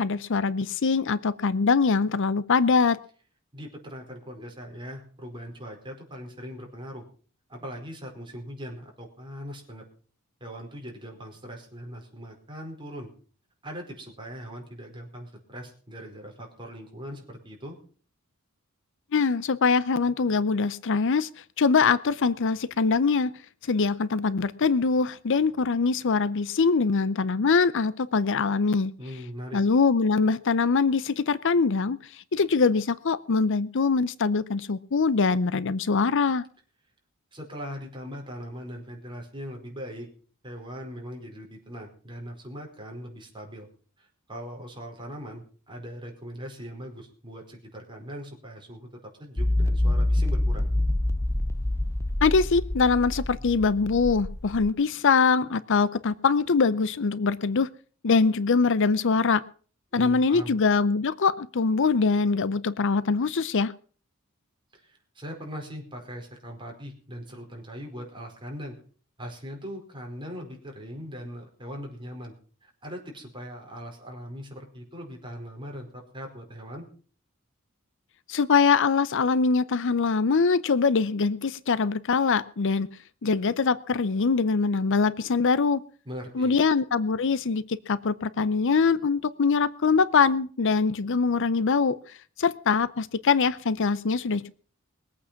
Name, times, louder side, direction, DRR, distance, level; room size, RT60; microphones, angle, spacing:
voice 1, 0.0-3.0 19.1-21.3 21.6-23.3 23.6-28.9 29.5-32.0 32.3-36.4 52.2-57.7 58.0-59.4 59.9-63.7 78.3-82.9 83.2-85.8 86.4-92.0 92.4-94.5, left 4 dB, 60° left, 17 dB, 0.6 m, -23 dB
voice 2, 3.5-7.0 7.5-9.8 10.4-13.1 13.6-17.8 29.0-29.6 37.3-40.1 40.4-43.7 44.0-50.7 59.9-60.6 64.7-68.7 69.2-72.3 72.6-76.8 86.0-86.6, equal, 25° right, 1 dB, 4.7 m, -40 dB
sound 1, 49.4-54.7, left 1 dB, 15° left, 0.6 m, -26 dB
21.5 x 8.6 x 5.7 m, 0.42 s
head